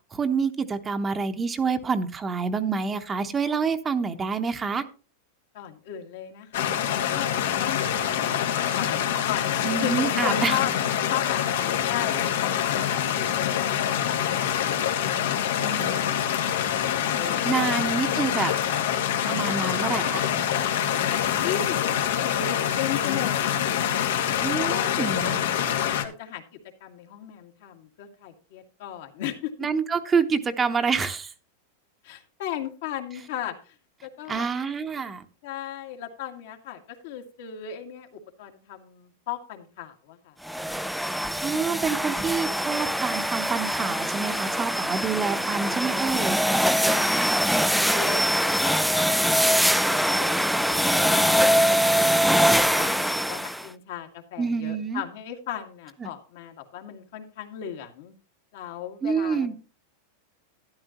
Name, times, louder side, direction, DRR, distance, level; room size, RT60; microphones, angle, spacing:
voice 1, 0.0-4.8 9.6-10.6 15.6-16.0 17.4-18.5 19.2-20.3 24.4-25.4 29.6-31.3 34.3-35.2 41.4-46.4 54.4-55.0 56.0-56.1 59.0-59.5, right 5 dB, 15° right, 8 dB, 1.0 m, -27 dB
voice 2, 5.5-6.8 7.1-9.0 9.3-9.5 9.8-10.7 11.1-14.6 15.0-18.0 21.4-21.8 22.0-23.9 24.6-25.0 26.0-26.4 26.8-29.7 32.0-33.7 34.0-34.5 35.4-38.1 38.4-40.4 46.9-47.4 47.9-51.4 51.9-58.1 58.5-59.5, left 10 dB, 65° left, 3 dB, 2.1 m, -36 dB
sound 1, 6.5-26.0, left 10 dB, 80° left, 1.9 m, -25 dB
sound 2, 40.4-53.7, equal, ahead, 0.5 m, -23 dB
13.0 x 10.5 x 3.0 m, 0.35 s
supercardioid pair, 140°, 0 cm